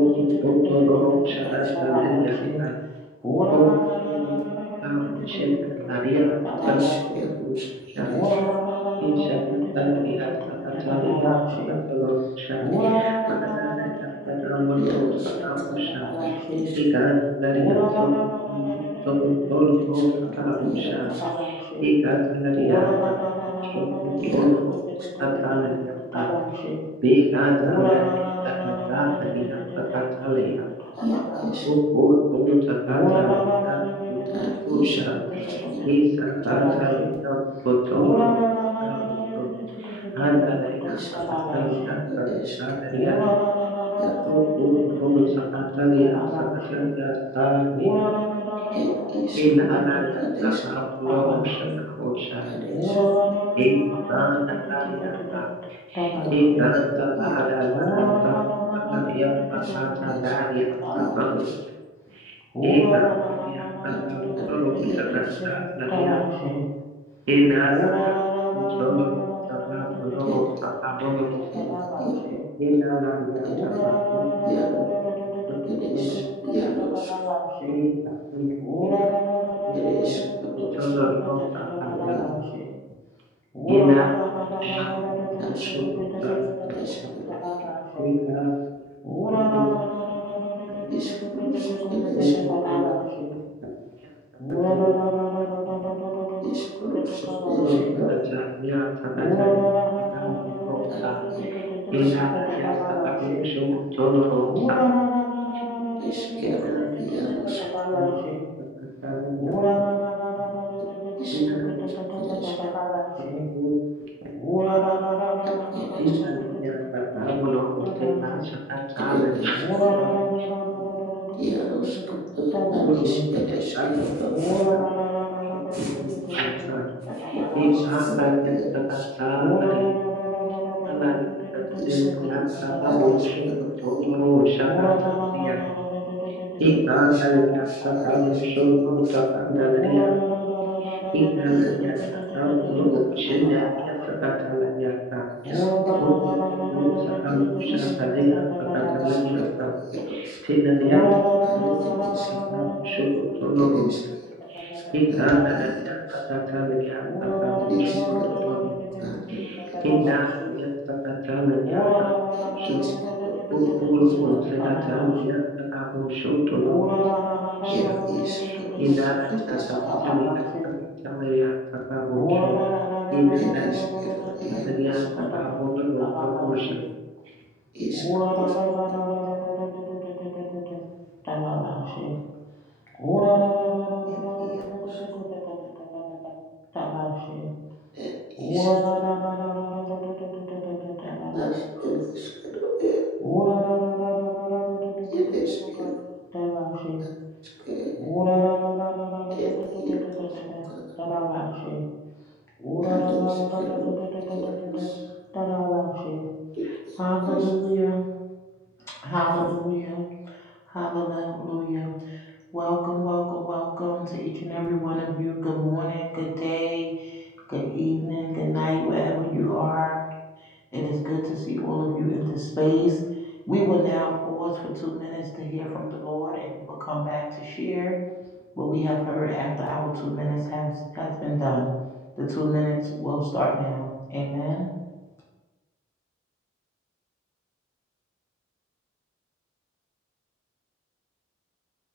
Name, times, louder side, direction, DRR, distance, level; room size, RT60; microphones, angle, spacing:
voice 1, 0.0-2.3 2.6-2.7 3.5-3.7 4.0-4.4 4.8-5.5 5.8-6.3 6.7-6.9 7.4-7.5 8.0-8.1 9.0-10.3 10.6-11.3 11.9-12.7 13.0-13.1 13.4-13.7 14.3-15.1 15.4-16.1 16.7-18.1 18.5-20.1 20.4-21.1 21.4-22.9 23.7-24.6 25.2-26.3 27.0-28.0 28.6-30.5 31.6-33.3 33.6-33.8 34.1-34.3 34.7-35.5 35.9-37.0 37.2-37.4 37.6-38.4 38.8-39.0 39.4-39.5 39.8-41.0 41.5-42.0 42.6-43.2 44.3-45.2 45.5-46.2 46.7-47.9 49.4-50.0 50.4-51.7 52.0-52.5 53.6-55.4 55.9-58.3 58.8-60.7 60.9-61.5 62.1-62.3 62.6-63.1 63.4-64.8 65.1-66.2 67.3-67.9 68.5-69.2 69.5-71.8 72.6-73.7 74.1-74.5 75.5-75.6 75.9-76.1 77.7-77.9 78.3-78.5 78.8-78.9 79.7-80.2 80.5-82.2 83.7-84.1 84.4-85.1 85.5-85.8 86.2-86.5 88.0-88.5 89.5-89.7 92.2-92.3 92.7-92.9 94.7-94.9 95.7-95.8 97.4-97.8 98.3-98.9 99.2-99.6 100.1-101.2 101.9-102.7 103.2-104.5 106.4-106.9 107.9-108.2 109.0-109.5 111.3-111.8 113.5-113.7 116.0-118.4 118.7-119.6 120.0-120.1 120.8-120.9 122.4-123.3 123.7-123.9 125.8-126.8 127.3-128.5 128.9-129.9 130.9-131.3 131.9-135.6 136.6-140.0 140.8-142.0 142.3-143.9 144.2-145.6 146.0-148.4 148.7-149.7 150.1-151.0 151.6-151.8 152.5-153.9 154.5-158.1 158.5-158.7 159.0-159.6 159.8-160.7 161.0-161.8 162.6-162.8 163.5-165.4 165.7-166.9 167.6-167.9 168.4-169.6 170.0-170.3 171.0-171.5 171.9-172.6 173.1-173.8 174.2-175.0 175.3-176.8, equal, 90° right, -2 dB, 0.6 m, -23 dB
voice 2, 1.4-2.6 3.2-5.9 6.4-7.3 8.1-10.2 10.6-11.8 12.6-14.7 15.4-15.6 16.0-16.7 17.5-19.2 21.1-21.9 22.6-25.6 26.1-26.9 27.6-29.8 31.0-31.8 32.9-35.9 36.5-37.2 37.9-40.1 40.8-42.0 42.9-45.3 46.0-46.9 47.7-50.0 51.0-51.8 52.7-55.4 55.9-56.7 57.7-60.1 60.8-61.5 62.5-65.1 65.4-65.5 65.9-66.7 67.6-70.3 71.5-72.4 73.4-77.8 78.6-82.7 83.5-88.1 89.0-93.4 94.4-96.6 96.9-98.0 99.1-103.5 104.4-106.6 107.3-108.5 109.4-113.5 114.4-116.6 117.8-118.5 119.5-122.0 122.5-123.3 124.3-126.4 127.1-128.0 129.4-133.5 134.6-136.6 137.2-138.4 139.7-142.9 143.4-144.3 145.4-149.5 150.8-153.4 154.4-154.9 155.3-156.0 157.0-159.0 159.6-160.6 161.7-165.4 166.6-170.8 172.1-175.6 176.0-176.8 177.9-180.8 181.2-182.2 183.0-186.3 186.7-187.5 188.4-191.5 191.8-192.0 193.2-195.2 195.6-195.9 196.3-197.0 198.0-200.6 201.0-201.8 202.6-204.9 205.3-206.3 207.0-208.1 209.0-212.2 212.5-220.0 220.4-227.9 228.6-231.7 232.2-234.7, equal, 15° left, -5 dB, 0.5 m, -27 dB
voice 3, 6.6-7.3 7.6-7.7 14.8-15.3 15.7-15.8 16.2-16.3 16.6-16.7 20.6-20.8 21.1-21.2 24.2-24.4 31.0-31.6 34.3-35.0 35.4-35.5 36.7-36.8 40.9-41.1 42.1-42.5 44.0-44.1 48.7-49.4 50.2-50.6 52.4-53.0 56.7-56.8 57.2-57.3 58.9-59.0 59.6-59.7 60.9-61.6 63.9-64.0 64.4-64.5 64.7-65.4 70.2-70.4 71.5-71.6 72.0-72.1 73.4-73.5 74.4-74.8 75.7-77.1 79.7-80.2 80.8-80.9 81.9-82.0 85.4-85.7 86.7-87.0 90.9-91.1 91.4-92.3 96.4-97.6 97.9-98.1 100.9-101.0 102.0-102.1 106.0-107.6 111.2-111.4 112.4-112.5 115.7-115.8 119.0-119.6 121.4-122.0 122.6-124.6 125.7-126.2 127.3-127.4 127.7-128.5 128.9-129.0 131.8-132.0 132.3-132.6 133.9-134.0 137.1-137.2 137.7-137.8 141.5-141.7 142.8-142.9 145.5-145.6 147.3-147.4 147.6-147.9 149.1-149.4 149.9-150.4 151.0-151.1 151.4-151.6 152.1-152.3 153.6-154.0 154.7-154.8 155.1-155.2 155.6-155.7 156.1-156.2 157.7-158.3 159.0-159.4 162.6-162.9 163.2-163.6 167.7-167.8 168.1-168.4 168.8-169.7 173.4-173.8 174.4-174.7 174.9-175.0 177.7-178.0 178.4-178.5 184.1-184.6 184.9-185.0 187.9-188.1 188.4-188.7 191.3-193.0 195.1-195.9 197.7-198.0 199.3-199.5 199.8-199.9 202.9-203.4 203.8-203.9 204.3-205.0 206.6-207.0 207.3-207.5, right 1 dB, 55° right, -5 dB, 0.8 m, -29 dB
2.6 x 2.1 x 2.7 m, 1.2 s
head